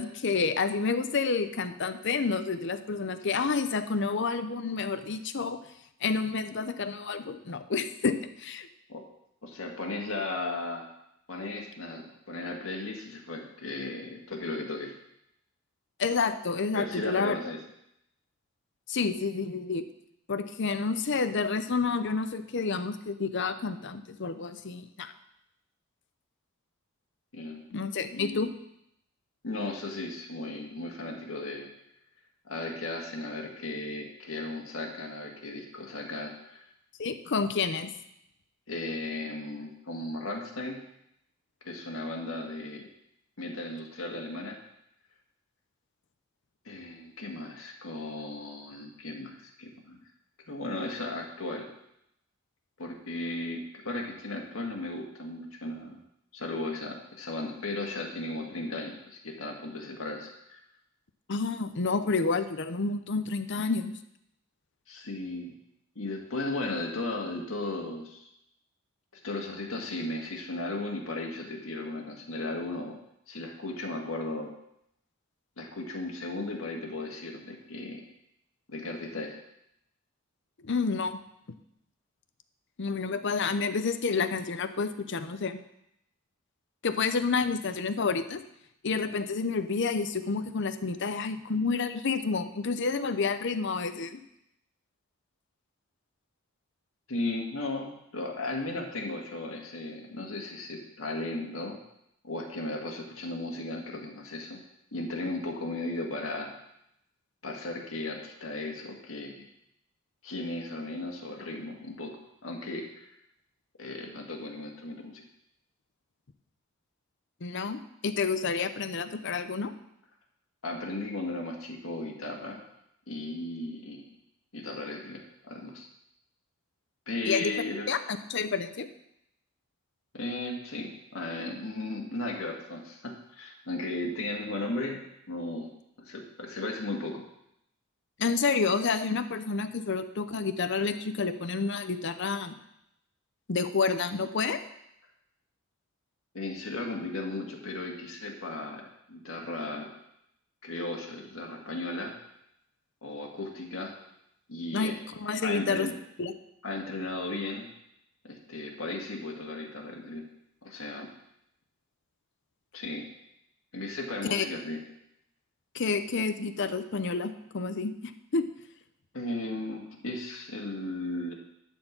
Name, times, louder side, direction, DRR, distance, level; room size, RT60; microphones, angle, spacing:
voice 1, 0.0-5.6 6.0-8.7 16.0-17.3 18.9-19.8 20.3-25.1 27.7-28.5 37.0-37.9 61.3-63.9 80.6-81.2 82.8-85.6 86.8-88.4 88.8-94.2 117.4-119.7 127.3-127.5 127.9-128.9 138.2-142.5 143.5-144.6 154.7-155.9 156.2-156.3 164.3-164.5 165.7-168.5, left 4 dB, 60° left, 10 dB, 0.7 m, -29 dB
voice 2, 9.4-10.8 11.3-14.9 16.7-17.6 27.3-27.6 28.1-28.5 29.4-31.7 32.5-36.6 38.7-40.8 41.6-42.9 43.4-44.6 46.7-50.0 50.5-51.7 52.8-56.0 56.3-60.6 64.9-65.5 66.0-68.3 69.1-73.0 73.3-74.5 75.6-78.0 78.7-79.4 97.1-101.8 102.2-104.6 104.9-106.5 107.4-109.4 110.2-113.1 113.8-115.2 120.6-122.6 123.1-124.0 124.5-125.9 127.1-127.9 130.1-135.0 135.3-135.7 136.0-137.2 146.3-148.8 149.1-149.9 150.6-152.1 153.0-153.9 154.5-155.0 155.4-155.9 156.6-157.7 158.2-160.2 160.6-161.1 162.7-163.1 163.7-164.8 169.1-171.3, left 2 dB, 80° left, 1 dB, 1.8 m, -36 dB
11.5 x 4.5 x 7.2 m, 0.79 s
head